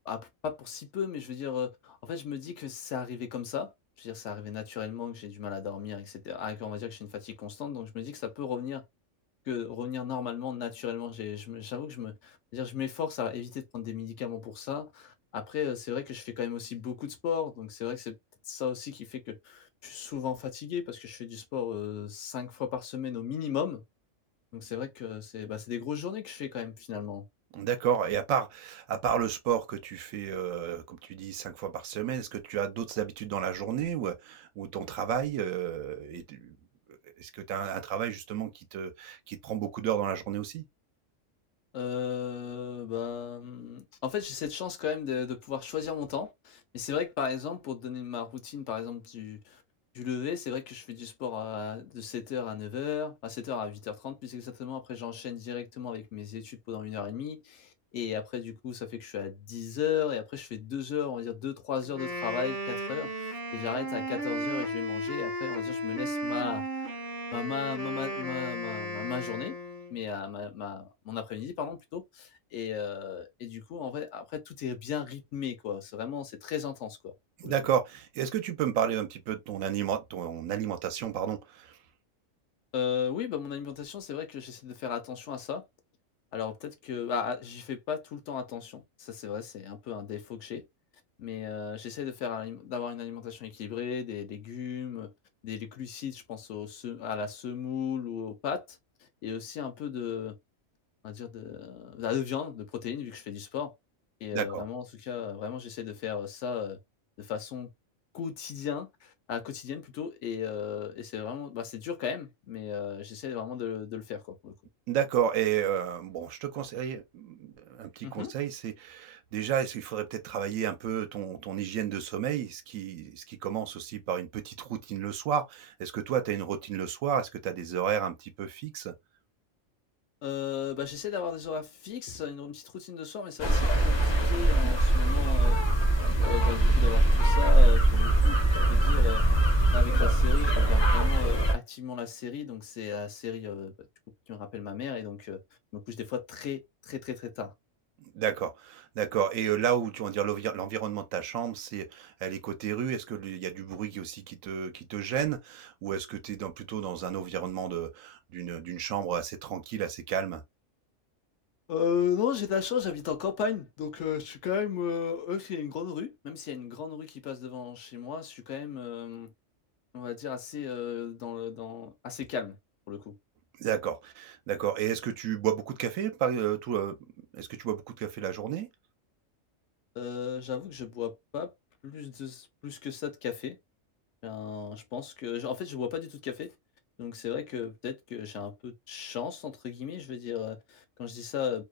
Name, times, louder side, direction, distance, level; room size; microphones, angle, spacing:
voice 1, 0.1-3.7 4.0-8.8 9.5-18.2 18.5-23.8 24.5-27.3 41.7-49.6 49.9-66.9 67.3-69.5 69.9-77.1 77.4-77.5 82.7-85.7 86.3-90.6 91.2-95.1 95.4-100.4 101.0-103.8 104.2-106.8 107.2-107.7 108.1-114.5 118.0-118.4 130.2-135.6 136.2-143.9 144.3-145.4 145.7-147.5 161.7-169.3 169.9-172.6 172.9-173.2 180.0-181.5 181.8-183.6 184.2-186.5 187.0-191.6, left 8 dB, 70° left, 0.8 m, -35 dB
voice 2, 27.5-36.6 36.9-40.6 77.4-81.8 104.3-104.6 114.9-128.9 148.0-160.4 173.6-177.0 177.3-178.7, right 9 dB, 80° right, 1.0 m, -32 dB
Wind instrument woodwind instrument, 61.8-70.0, right 1 dB, 40° right, 0.6 m, -35 dB
sound 1, 133.4-141.5, right 1 dB, 35° left, 0.4 m, -22 dB
2.7 x 2.0 x 2.2 m
omnidirectional pair, 1.4 m